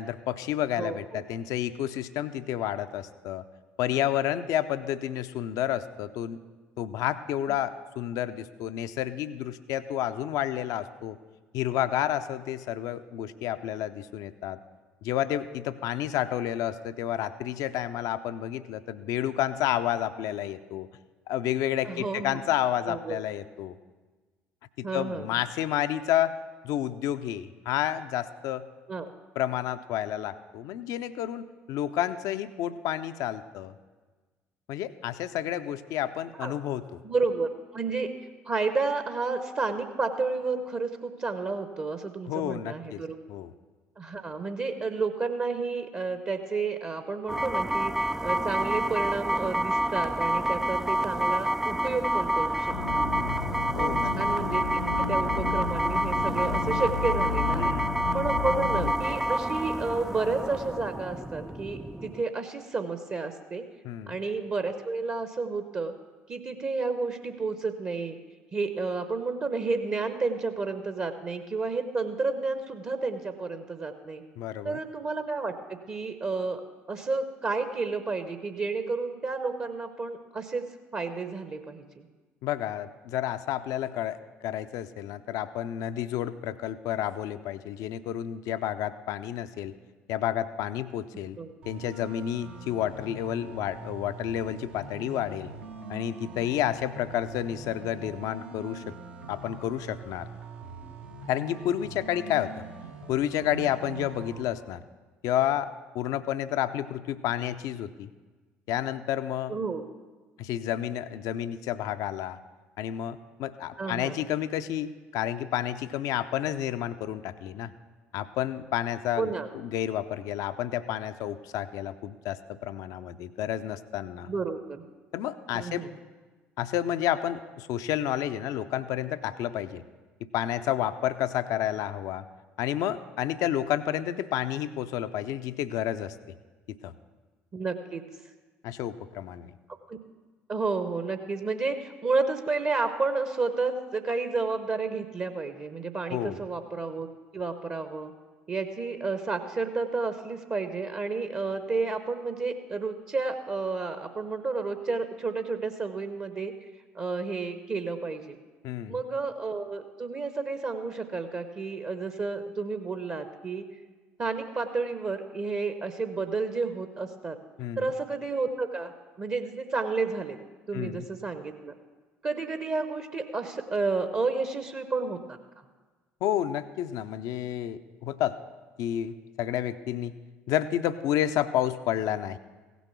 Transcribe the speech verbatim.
नंतर पक्षी बघायला हो, भेटतात. हो. त्यांचं इकोसिस्टम तिथे वाढत असतं. पर्यावरण त्या पद्धतीने सुंदर असतं. तो तो भाग तेवढा सुंदर दिसतो. नैसर्गिकदृष्ट्या तो अजून वाढलेला असतो. हिरवागार असं ते सर्व गोष्टी आपल्याला दिसून येतात. जेव्हा ते तिथं पाणी साठवलेलं असतं, तेव्हा रात्रीच्या टायमाला आपण बघितलं तर बेडुकांचा आवाज आपल्याला येतो. अ, वेगवेगळ्या हो, हो. कीटकांचा आवाज हो, हो. आपल्याला येतो. हं, तिथं हं. मासेमारीचा जो उद्योग आहे, हा जास्त हं. प्रमाणात व्हायला लागतो. म्हणजे जेणेकरून लोकांचंही पोटपाणी चालतं. म्हणजे अशा सगळ्या गोष्टी आपण हां, अनुभवतो. बरोबर. म्हणजे फायदा हा स्थानिक पातळीवर खरंच खूप चांगला होतो, असं हो, तुमचं म्हणणं आहे, नक्कीच. बरोबर? हो. हां, म्हणजे अ, लोकांनाही अ, त्याचे अ, आपण म्हणतो ना, की अ, चांगले परिणाम अ, दिसतात आणि त्याचा ते चांगला उपयोग पण करू शकतात. हो, हो, छान नक्कीच. म्हणजे नेमकं त्या उपक्रमांनी हे सगळं असं शक्य झालेलं आहे. पण बघा ना, की अशी अ, बऱ्याच अशा जागा असतात, की तिथे अशीच समस्या असते हं. आणि बऱ्याच वेळेला असं होतं, की तिथे ह्या गोष्टी पोहोचत नाही. हे अ, आपण म्हणतो ना, हे ज्ञान त्यांच्यापर्यंत जात नाही किंवा हे तंत्रज्ञान सुद्धा त्यांच्यापर्यंत जात नाही. बरोबर. तर तुम्हाला काय वाटतं, की अ, असं काय केलं पाहिजे, की जेणेकरून त्या लोकांना पण असेच फायदे झाले पाहिजे? बघा, जर असं आपल्याला कळ करायचं असेल ना, तर आपण नदीजोड प्रकल्प राबवले पाहिजे. जेणेकरून ज्या भागात पाणी नसेल, त्या भागात पाणी पोहोचेल. हं, त्यांच्या जमिनीची वॉटर लेव्हल वाढ वॉटर लेव्हलची पातळी वाढेल आणि तिथंही अशा प्रकारचं निसर्ग निर्माण करू शक आपण करू शकणार. कारण की पूर्वीच्या काळी काय होतं? पूर्वीच्या काळी आपण जेव्हा बघितलं असणार, तेव्हा पूर्णपणे तर आपली पृथ्वी पाण्याचीच होती. त्यानंतर मग हो. अशी जमीन जमिनीचा भाग आला आणि मग मग आ हां, हां. पाण्याची कमी कशी? कारण की पाण्याची कमी आपणच निर्माण करून टाकली ना. आपण पाण्याचा हो ना. गैरवापर केला. आपण त्या पाण्याचा उपसा केला खूप जास्त प्रमाणामध्ये गरज नसताना. बरोबर. तर मग हं, असे हं. असं म्हणजे आपण सोशल नॉलेज आहे ना लोकांपर्यंत टाकलं पाहिजे, की पाण्याचा वापर कसा करायला हवा आणि मग आणि त्या लोकांपर्यंत ते पाणीही पोहोचवलं पाहिजे जिथे गरज असते तिथं, नक्कीच. अशा उपक्रमांनी. हो, हो. नक्कीच. म्हणजे मुळातच पहिले आपण स्वतःच काही जबाबदाऱ्या घेतल्या पाहिजे. म्हणजे पाणी हो. कसं वापरावं, किती वापरावं याची अ, साक्षरता तर असलीच पाहिजे आणि अ, ते आपण म्हणजे रोजच्या अ, आपण म्हणतो ना रोजच्या छोट्या-छोट्या सवयींमध्ये अ, हे केलं पाहिजे. हं. मग अ, तुम्ही असं काही सांगू शकाल का, की अ, जसं तुम्ही बोललात, की स्थानिक पातळीवर हे असे बदल जे होत असतात, तर हं. असं कधी होतं का? म्हणजे जसे चांगले झालेत, तुम्ही हं. जसं सांगितलं. कधी-कधी ह्या गोष्टी अश अ, अयशस्वी पण होतात का? हो, नक्कीच ना. म्हणजे होतात, की सगळ्या व्यक्तींनी जर तिथं पुरेसा पाऊस पडला नाही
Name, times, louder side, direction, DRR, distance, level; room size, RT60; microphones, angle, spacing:
voice 1, 0.0-3.4 3.8-6.4 6.8-11.2 11.5-14.6 15.0-20.9 21.3-23.8 24.8-26.4 26.6-28.7 29.4-33.7 34.7-37.0 42.3-43.0 43.3-43.5 53.7-54.1 57.5-58.0 63.8-64.2 74.4-74.8 82.4-89.8 90.1-91.4 91.7-95.5 95.9-98.9 99.3-100.3 101.3-102.6 103.1-104.8 105.2-108.1 108.7-109.6 110.4-112.4 112.8-117.7 118.1-124.3 125.1-125.8 126.6-129.8 130.3-132.2 132.6-136.2 136.7-136.9 138.6-139.5 146.1-146.4 158.6-159.0 167.6-167.9 170.7-171.1 176.2-178.4 178.8-180.1 180.5-182.4, left 11 dB, 60° left, 12 dB, 0.5 m, -30 dB
voice 2, 0.8-1.2 21.8-22.4 22.9-23.2 24.8-25.4 28.9-29.1 36.4-36.6 37.0-43.2 44.0-52.8 53.7-57.8 58.1-63.7 64.1-65.9 66.3-68.2 68.5-74.2 74.6-76.6 76.9-80.7 80.9-82.1 91.4-91.5 109.5-109.8 113.8-114.2 119.2-119.5 124.3-124.8 125.5-126.0 137.5-138.0 139.9-140.0 140.5-147.1 147.3-148.1 148.5-156.5 156.9-158.4 158.9-163.7 164.2-167.4 167.8-170.4 170.7-171.7 172.2-175.4, right 4 dB, 35° right, 8 dB, 0.8 m, -31 dB
sound 1, 47.3-62.2, right 1 dB, 5° right, 0.4 m, -28 dB
sound 2, 52.7-58.9, left 5 dB, 90° left, 1.3 m, -32 dB
sound 3, 91.6-104.4, right 4 dB, 85° right, 1.7 m, -43 dB
16.0 x 6.2 x 6.9 m, 1.3 s
figure-of-eight pair, 55°, 7 cm